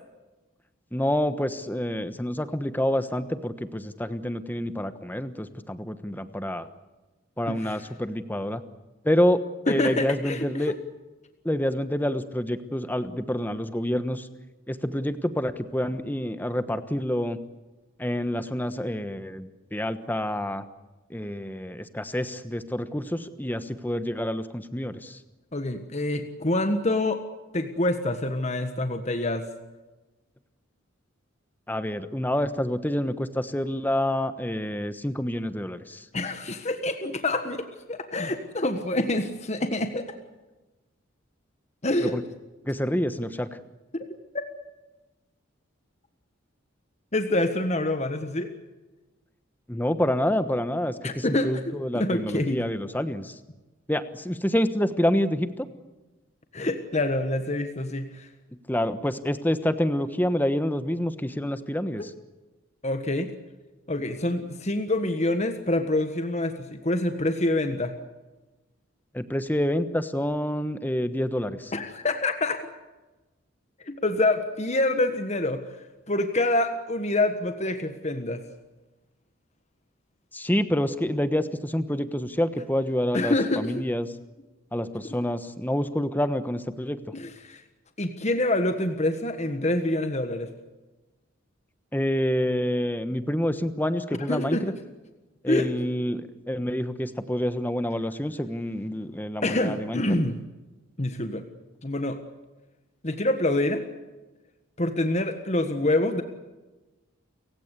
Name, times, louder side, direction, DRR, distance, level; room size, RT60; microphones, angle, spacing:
voice 1, 0.9-6.7 7.4-8.6 9.0-10.8 11.4-14.3 14.7-17.4 18.0-20.7 21.1-25.2 31.7-36.1 42.0-42.2 42.7-43.5 49.7-53.4 53.9-55.7 58.7-62.1 69.1-71.7 80.3-84.1 84.7-87.0 91.9-94.7 95.4-100.0, left 1 dB, 10° left, 11 dB, 1.2 m, -27 dB
voice 2, 7.5-7.8 9.7-10.8 25.5-27.2 27.5-29.5 36.1-40.1 41.8-42.1 47.1-48.5 51.0-51.5 51.9-52.6 56.5-58.3 62.8-63.3 63.9-67.9 71.7-72.6 73.8-75.6 76.1-78.4 83.1-83.8 85.0-85.2 87.1-87.6 88.0-90.5 94.3-94.8 95.5-95.7 99.4-100.4 101.0-101.5 101.8-102.2 103.0-103.8 104.8-106.2, left 2 dB, 35° left, 8 dB, 1.5 m, -26 dB
29.5 x 16.5 x 8.3 m, 1.1 s
head